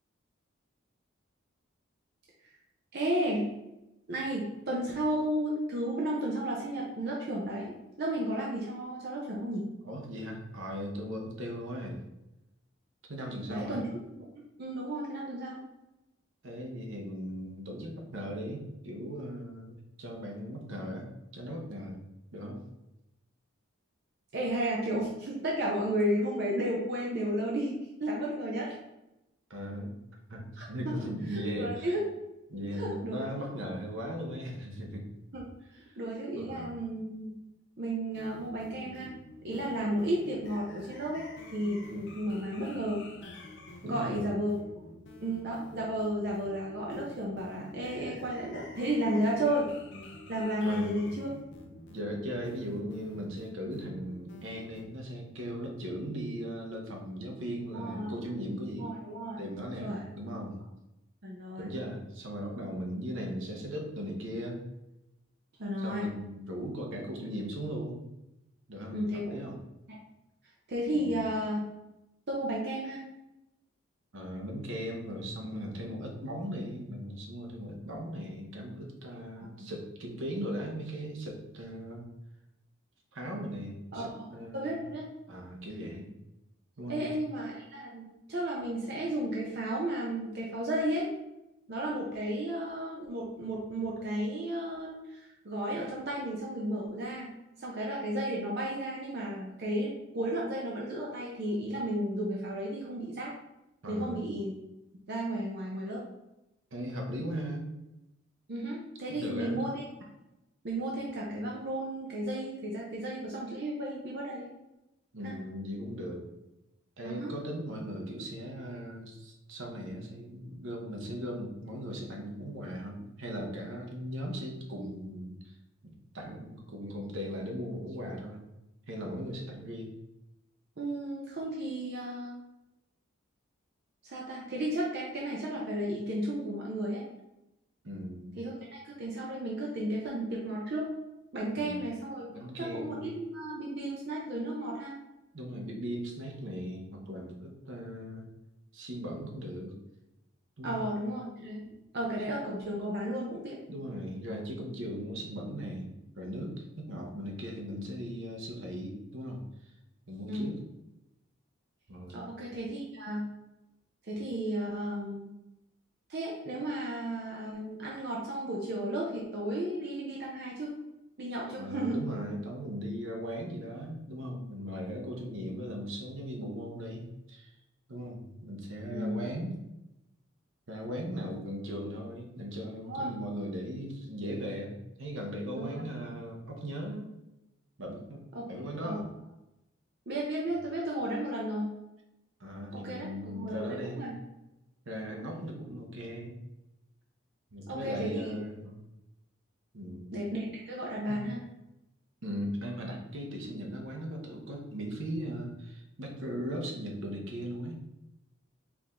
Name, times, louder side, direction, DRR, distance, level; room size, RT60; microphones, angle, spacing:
voice 1, 2.9-3.5 4.1-9.6 13.5-13.9 14.6-15.6 24.3-28.7 30.6-30.9 31.3-32.0 32.7-33.5 35.3-35.5 35.8-37.3 37.8-39.1 39.4-41.3 41.5-43.1 43.8-44.9 45.2-49.7 50.3-51.3 57.7-58.1 58.8-59.4 59.8-60.1 61.2-61.7 65.6-66.1 68.9-69.4 69.9-70.0 70.7-71.7 72.3-73.0 79.4-79.7 83.9-85.1 86.9-91.1 91.7-97.3 97.6-103.3 103.9-104.5 105.1-106.0 108.5-109.8 110.6-114.5 115.2-115.3 117.0-117.3 130.8-132.3 134.0-137.0 138.4-140.9 141.3-144.9 150.6-151.6 151.9-153.6 160.3-160.5 162.1-163.2 164.0-165.3 166.1-170.8 171.2-172.0 178.9-179.2 182.8-183.2 185.5-186.1 188.3-188.5 188.8-189.1 190.1-191.7 192.7-193.1 193.4-194.1 197.7-198.4 200.1-201.4, right 1 dB, 55° right, -3 dB, 0.7 m, -33 dB
voice 2, 9.8-12.0 13.1-13.8 16.4-21.1 21.3-22.0 22.3-22.6 29.5-29.9 30.3-31.9 32.5-35.0 35.9-36.0 36.3-36.8 43.8-44.4 50.6-51.1 51.9-58.9 59.4-60.6 61.6-64.6 65.8-68.0 68.7-69.0 69.3-69.6 70.9-71.3 74.1-82.1 83.1-84.9 85.3-86.1 86.8-87.2 103.8-104.2 106.7-107.6 109.1-109.6 115.1-116.3 117.0-125.6 125.8-128.5 128.9-129.9 137.8-138.4 141.6-141.9 142.3-143.1 145.3-148.3 148.7-149.7 150.6-150.8 153.7-159.7 160.1-160.6 161.9-162.2 171.6-177.5 177.9-179.5 180.7-184.7 185.0-187.1 187.8-189.1 192.4-194.1 194.8-196.3 197.5-198.7 199.7-200.1 201.1-201.2 202.2-207.8, equal, 75° right, 0 dB, 1.0 m, -38 dB
Eerie Strolling, 38.1-54.8, left 2 dB, 60° left, 0.6 m, -49 dB
4.8 x 2.7 x 3.6 m, 0.90 s
head